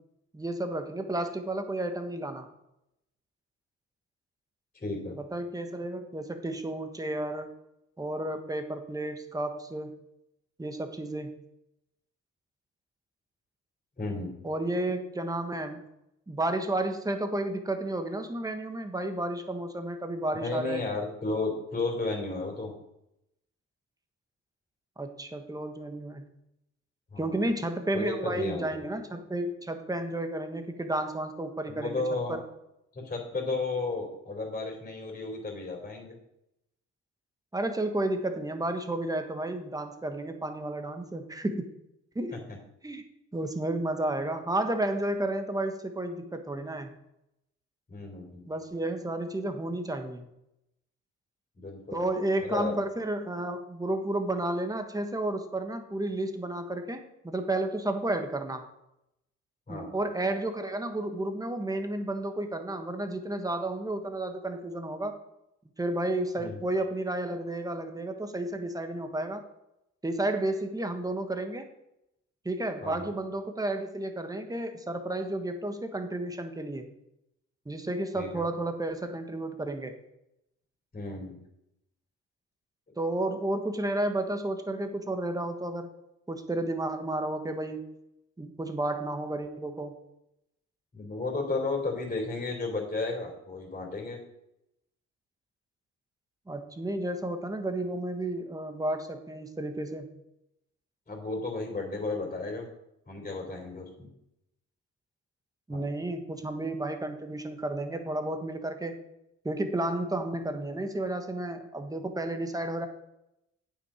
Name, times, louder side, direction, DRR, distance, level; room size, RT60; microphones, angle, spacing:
voice 1, 0.3-2.5 5.2-7.5 8.0-10.0 10.6-11.3 14.4-15.8 16.3-20.8 25.0-26.2 27.2-32.0 32.3-32.4 37.5-41.7 42.1-42.3 42.8-43.0 43.3-46.9 48.5-50.2 51.9-58.6 59.7-65.2 65.8-69.4 70.0-71.7 72.4-76.9 77.6-79.9 83.0-85.9 86.3-87.8 88.4-90.0 96.5-100.1 105.7-109.0 109.4-112.9, right 1 dB, 10° right, 7 dB, 1.4 m, -32 dB
voice 2, 4.8-5.2 14.0-14.3 20.3-22.7 27.1-27.5 27.9-28.9 31.7-32.4 32.9-36.1 42.5-42.6 47.9-48.5 51.5-52.1 52.4-52.7 59.7-59.9 66.4-66.5 72.8-73.1 78.1-78.4 80.9-81.4 90.9-94.2 101.1-102.7 103.1-104.1 105.7-105.9 106.4-106.5, left 3 dB, 25° left, 0 dB, 3.4 m, -33 dB
9.0 x 7.2 x 5.0 m, 0.84 s
cardioid pair, 90°, 30 cm